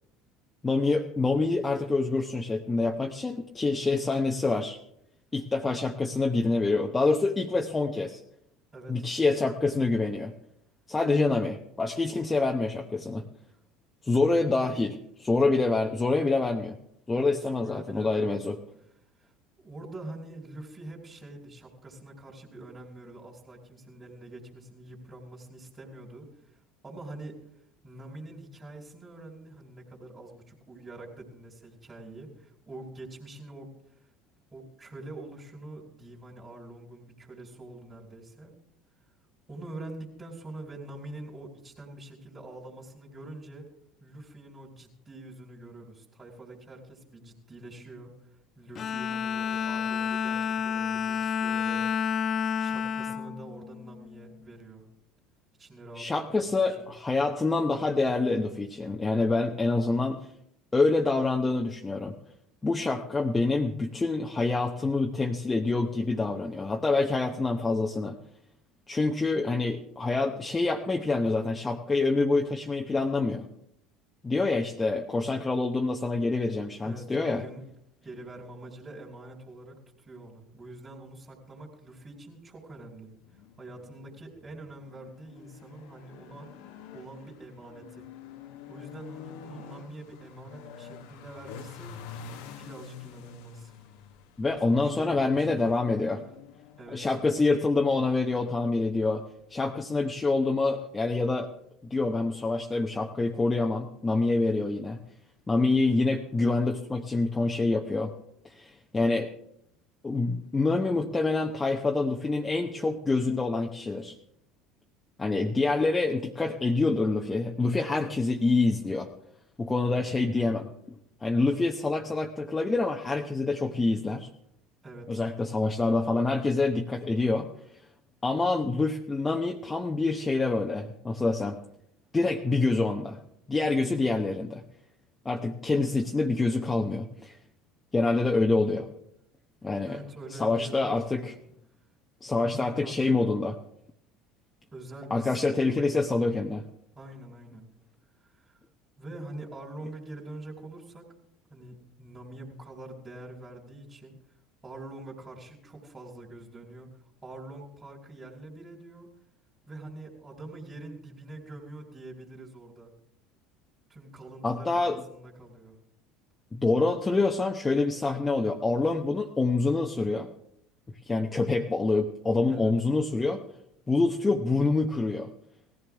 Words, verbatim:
Nami, Nami artık özgürsün şeklinde yapmak için ki şey sahnesi var. İlk defa şapkasını birine veriyor. Daha doğrusu ilk ve son kez. Bir Evet. kişiye şapkasını güveniyor. Sadece Nami. Başka hiç kimseye vermiyor şapkasını. Zora'ya dahil. Zora bile ver, Zora'ya bile vermiyor. Zora da istemez Zora'ya zaten. O bile da ayrı vermiyor. mevzu. Orada hani Luffy hep şeydi, şapkasına karşı bir önem veriyordu. Asla kimsenin eline geçmesini, yıpranmasını istemiyordu. Ama hani Nami'nin hikayesini öğrendi. Hani ne kadar az buçuk uyuyarak da dinlese hikayeyi. O geçmişin o o köle oluşunu diyeyim, hani Arlong'un bir kölesi oldu neredeyse. Onu öğrendikten sonra ve Nami'nin o içten bir şekilde ağlamasını görünce Luffy'nin o ciddi yüzünü görüyoruz. Tayfadaki herkes bir ciddileşiyor. Luffy hani o Arlong'u gerçekten öldürmek istiyor ve şapkasını da orada Nami'ye veriyor. İçini rahatlatması Şapkası için. hayatından daha değerli Luffy için. Yani ben en azından öyle davrandığını düşünüyorum. Bu şapka benim bütün hayatımı temsil ediyor gibi davranıyor. Hatta belki hayatından fazlasını. Çünkü hani hayat şey yapmayı planlıyor zaten. Şapkayı ömür boyu taşımayı planlamıyor. Diyor ya işte Korsan Kral olduğumda sana geri vereceğim Shanks Evet, diyor bir ya. gün geri verme amacıyla emanet olarak tutuyor onu. Bu yüzden onu saklamak Luffy için çok önemli. Hayatındaki en önem verdiği insanın hani ona olan bir emaneti. Bu yüzden hani bunu Nami'ye bir emanet şeklinde vermesi birazcık inanılmaz. Ve ondan sonra vermeye de devam ediyor. Evet, Şapkası yırtıldı mı ona veriyor, o tamir ediyor. Şapkasına bir şey oldu mu yani ya da diyor ben bu savaşta bu şapkayı koruyamam. Nami'ye veriyor yine. Nami'yi yine güvende tutmak için bir ton şey yapıyor. Yani Nami muhtemelen tayfada Luffy'nin en çok gözünde olan kişidir. Hani diğerleri dikkat ediyordur Luffy. Luffy herkesi iyi izliyor. Bu konuda şey diyemem. Hani Luffy salak salak takılabilir ama herkesi de çok iyi izler. evet. Özellikle savaşlarda falan herkese dikkat ediyor. Ama Luffy, Nami tam bir şeyde böyle. Nasıl desem. Direkt bir gözü onda. Diğer gözü diğerlerinde. Artık kendisi içinde bir gözü kalmıyor. Genelde de öyle oluyor. Yani Evet, öyle savaşta genelde artık savaşta artık şey modunda. özel bir Arkadaşlar tehlikedeyse salıyor kendine. aynen aynen. Ve hani Arlong'a geri dönecek olursak hani Nami'ye bu kadar değer verdiği için Arlong'a karşı çok fazla göz dönüyor. Arlong Park'ı yerle bir ediyor ve hani adamı yerin dibine gömüyor diyebiliriz orada. Tüm kalıntıların Hatta arasında kalıyor. doğru hatırlıyorsam şöyle bir sahne oluyor. Arlong bunun omzunu ısırıyor. Yani köpek balığı adamın Evet, omzunu ısırıyor. Bunu tutuyor burnunu kırıyor.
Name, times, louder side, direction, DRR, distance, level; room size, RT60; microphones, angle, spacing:
voice 1, 0.6-4.8 5.3-8.2 8.9-10.3 10.9-13.2 14.0-16.8 17.1-18.6 56.0-60.2 60.7-62.2 62.6-68.2 68.9-73.5 74.2-77.4 94.4-96.2 96.9-99.2 99.5-101.5 101.8-105.0 105.5-108.1 108.4-109.3 110.0-114.2 115.2-119.1 119.6-120.7 121.2-124.3 125.1-127.5 128.2-131.6 132.1-133.2 133.5-134.6 135.2-137.4 137.9-138.9 139.6-140.0 140.3-141.3 142.2-143.6 145.1-146.6 164.4-165.0 166.5-170.3 171.1-173.4 173.9-175.3, left 3 dB, 20° left, 2 dB, 1.0 m, -26 dB
voice 2, 8.7-9.1 14.1-14.4 17.2-18.5 19.2-19.3 19.6-27.4 27.8-33.7 34.5-38.5 39.5-43.7 44.0-48.1 48.6-52.0 52.6-54.9 55.6-56.9 76.8-77.6 78.0-83.1 83.6-88.1 88.7-92.0 92.5-93.7 94.6-95.7 96.8-97.2 124.8-125.2 139.8-141.4 142.3-143.3 144.7-146.3 146.9-147.6 148.3-148.6 149.0-151.1 151.5-154.2 154.6-156.9 157.2-159.1 159.7-162.9 163.9-165.7 172.5-172.7, right 2 dB, 25° right, -4 dB, 3.3 m, -45 dB
Bowed string instrument, 48.7-54.3, left 7 dB, 40° left, 0.5 m, -30 dB
sound 1, 83.0-99.7, left 7 dB, 75° left, 1.2 m, -48 dB
18.5 x 14.5 x 3.5 m, 0.75 s
hypercardioid pair, 75°, 0 cm